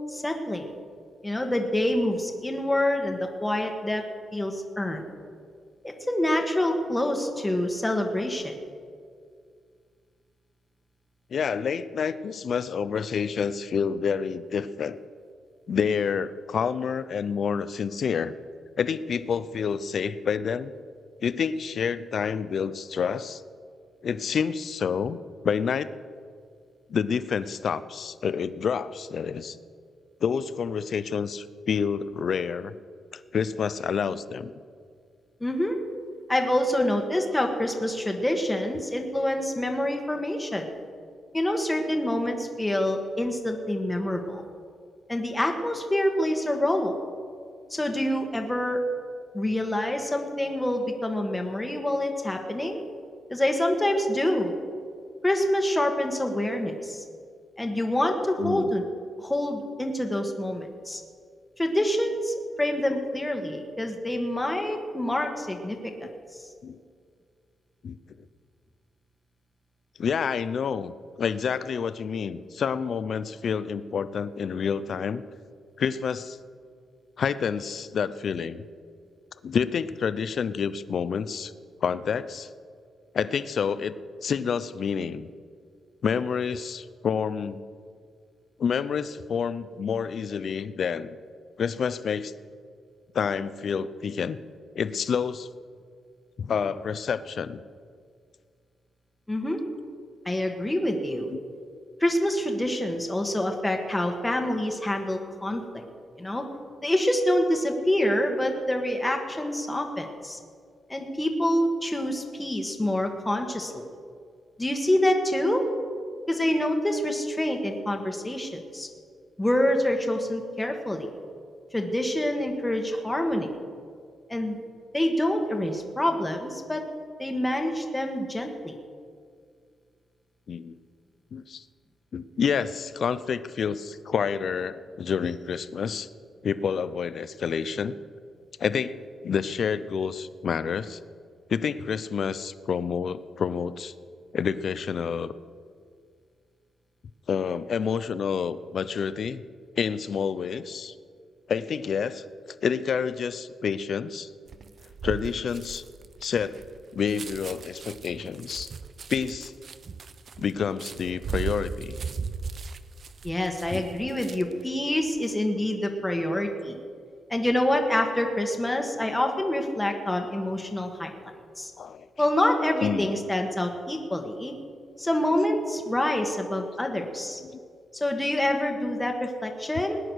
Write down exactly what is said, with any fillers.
settling. You know, the day moves inward and the quiet depth feels earned. It's a natural close to celebration. Yeah, late night Christmas conversations feel very different. They're calmer and more sincere. I think people feel safe by them. Do you think shared time builds trust? It seems so. By night, the defense stops. uh, It drops, that is. Those conversations feel rare. Christmas allows them. hmm I've also noticed how Christmas traditions influence memory formation. You know, certain moments feel instantly memorable, and the atmosphere plays a role. So, do you ever realize something will become a memory while it's happening? Because I sometimes do. Christmas sharpens awareness, and you want to hold Mm. on, hold into those moments. Traditions frame them clearly because they might mark significance. Yeah, I know exactly what you mean. Some moments feel important in real time. Christmas heightens that feeling. Do you think tradition gives moments context? I think so. It signals meaning. Memories form memories form more easily than Christmas makes time feel taken. It slows uh, perception. hmm I agree with you. Christmas traditions also affect how families handle conflict. You know, the issues don't disappear, but the reaction softens, and people choose peace more consciously. Do you see that too? Because I notice restraint in conversations. Words are chosen carefully. Tradition encourage harmony, and they don't erase problems, but they manage them gently. Yes, conflict feels quieter during Christmas. People avoid escalation. I think the shared goals matters. Do you think Christmas promote promotes educational, um, emotional maturity in small ways? I think yes. It encourages patience. Traditions set behavioral expectations. Peace becomes the priority. Yes, I agree with you. Peace is indeed the priority. And you know what? After Christmas, I often reflect on emotional highlights. Well, not everything Mm. stands out equally. Some moments rise above others. So, do you ever do that reflection?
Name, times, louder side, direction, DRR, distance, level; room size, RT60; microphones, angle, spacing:
voice 1, 0.1-0.7 1.2-4.0 4.3-5.0 5.8-8.5 35.4-35.8 36.3-40.7 41.3-44.4 45.1-47.0 47.7-48.8 49.3-52.8 53.3-54.5 55.2-57.0 57.6-58.8 59.2-61.0 61.6-66.4 99.3-99.6 100.2-101.3 102.0-105.8 106.2-106.4 106.8-110.4 110.9-113.8 114.6-115.7 116.3-118.9 119.4-121.1 121.7-123.5 124.3-124.6 124.9-126.8 127.2-128.8 163.2-166.8 167.3-171.3 171.6-171.7 172.2-174.5 175.0-177.4 178.0-180.0, left 1 dB, 10° left, 3 dB, 1.4 m, -26 dB
voice 2, 11.3-15.0 15.7-18.3 18.8-20.7 21.2-23.4 24.0-25.2 25.4-25.9 26.9-29.6 30.2-32.7 33.3-34.5 58.4-58.7 66.6-66.8 67.8-68.0 70.0-75.2 75.8-76.4 77.2-78.6 79.4-81.5 81.8-82.5 83.1-83.9 84.2-85.3 86.0-87.6 88.6-91.2 91.6-92.3 93.1-94.4 94.7-95.5 96.4-97.6 101.3-101.4 130.5-130.8 131.3-131.6 132.1-136.1 136.4-137.9 138.6-139.0 139.2-141.0 141.5-143.9 144.3-145.3 147.3-149.4 149.8-150.9 151.5-152.2 152.6-154.3 155.0-155.8 156.2-156.6 156.9-158.7 159.1-159.5 160.4-162.0 163.7-163.8 171.8-172.1 172.8-173.1 177.4-177.6 179.8-179.9, left 6 dB, 55° left, 14 dB, 0.6 m, -28 dB
sound 1, 154.5-164.6 165.0-165.3, right 5 dB, 50° right, 0.6 m, -38 dB
19.0 x 9.9 x 6.3 m, 2.2 s
cardioid pair, 135°, 0 cm